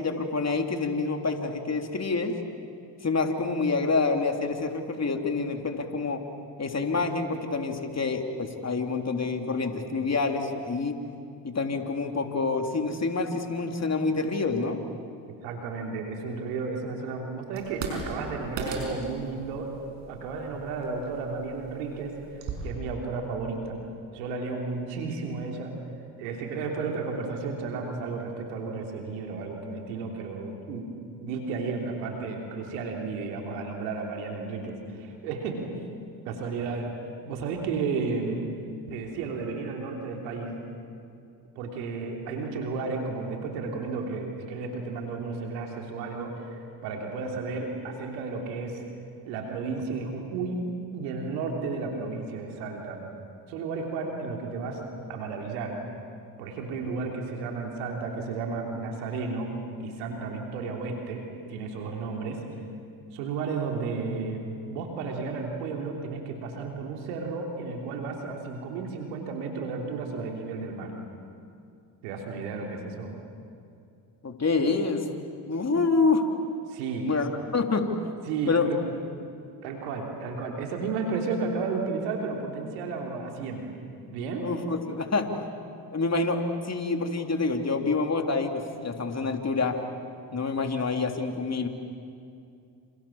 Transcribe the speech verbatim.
Ella propone ahí que es el mismo paisaje que describes. Se me hace como muy agradable hacer ese recorrido teniendo en cuenta como esa imagen, porque también sé que pues, hay un montón de corrientes fluviales y, y también como un poco, si no estoy mal, si es como una zona muy de ríos, ¿no? Exactamente, es un río, es una zona... ¿Vos sabés que acabas de nombrar algo muy lindo? Acabas de nombrar a la autora Mariana Enríquez, que es mi autora favorita. Yo la leo muchísimo a ella. Eh, si querés después de otra conversación charlamos algo respecto a alguno de ese libro o algo de estilo, pero viste ahí en la parte crucial en mí, digamos, a nombrar a Mariana Enríquez. Casualidad. Vos sabés que te decía lo de venir al norte del país, porque hay muchos lugares, como después te recomiendo que, si querés, después te mando algunos enlaces o algo, para que puedas saber acerca de lo que es la provincia de Jujuy y el norte de la provincia de Salta. Son lugares, Juan, en los que te vas a maravillar. Por ejemplo, hay un lugar que se llama en Salta, que se llama Nazareno y Santa Victoria Oeste, tiene esos dos nombres. Son lugares donde vos, para llegar al pueblo, tenés que pasar por un cerro en el cual vas a cinco mil cincuenta metros de altura sobre el nivel del mar. ¿Te das una idea de lo que es eso? Ok, es... Uh, sí, bueno. Sí, pero... tal cual, tal cual. Esa misma expresión que acabas de utilizar, pero potencial a cien. ¿Bien? Me imagino, sí, por si yo te digo, yo vivo en Bogotá y pues ya estamos en altura, no me imagino ahí a cinco mil.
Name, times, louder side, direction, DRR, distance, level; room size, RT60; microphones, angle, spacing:
voice 1, 0.0-2.4 3.0-6.2 6.6-11.0 11.4-14.8 74.2-75.1 75.5-76.3 77.0-78.1 78.5-78.7 84.4-85.3 85.9-89.8 90.3-91.7, left 3 dB, 35° left, 4 dB, 3.6 m, -27 dB
voice 2, 15.4-19.7 20.1-23.8 24.1-25.8 26.2-30.9 31.2-35.7 36.2-36.9 37.2-38.5 38.9-40.6 41.5-48.8 49.3-50.6 50.9-53.0 53.5-55.8 56.4-59.5 59.8-62.4 63.1-70.9 72.0-73.1 76.7-77.1 78.3-78.8 79.6-83.7 84.1-84.5, right 4 dB, 85° right, 2 dB, 3.3 m, -33 dB
sound 1, 17.6-22.7, right 3 dB, 65° right, 6.1 m, -38 dB
28.5 x 27.0 x 7.4 m, 2.5 s
hypercardioid pair, 55°, 47 cm